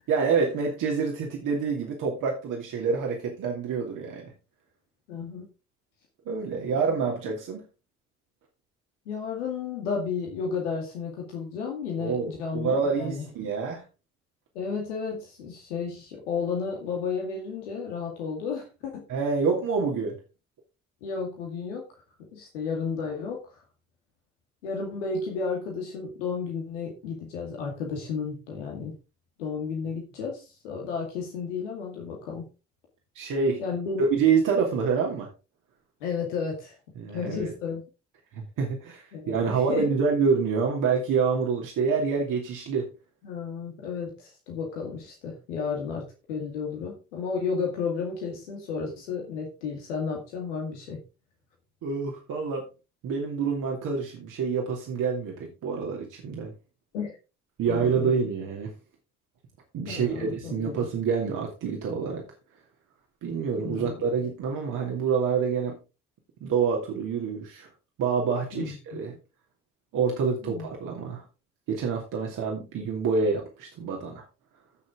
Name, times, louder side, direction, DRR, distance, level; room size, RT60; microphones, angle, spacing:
voice 1, 0.1-4.3 6.3-7.6 12.0-13.9 19.1-20.2 33.1-33.6 34.2-35.3 37.0-37.5 38.3-42.9 51.8-52.6 53.0-56.5 57.6-58.7 59.7-62.2 63.2-65.8 66.4-67.7 68.0-69.1 69.9-71.2 71.7-74.2, right 5 dB, 60° right, 0 dB, 2.6 m, -27 dB
voice 2, 5.1-5.5 6.7-6.9 9.1-13.3 14.5-19.1 21.0-21.8 22.3-23.4 24.6-28.9 29.4-32.5 33.6-34.0 36.0-36.8 37.1-37.8 39.1-39.9 43.2-51.0 56.9-57.1 57.6-58.1 59.9-60.8 63.6-64.0 68.5-68.7 70.4-70.7, left 5 dB, 80° left, 0 dB, 2.1 m, -32 dB
15.5 x 6.4 x 3.7 m, 0.30 s
figure-of-eight pair, 45°, 35 cm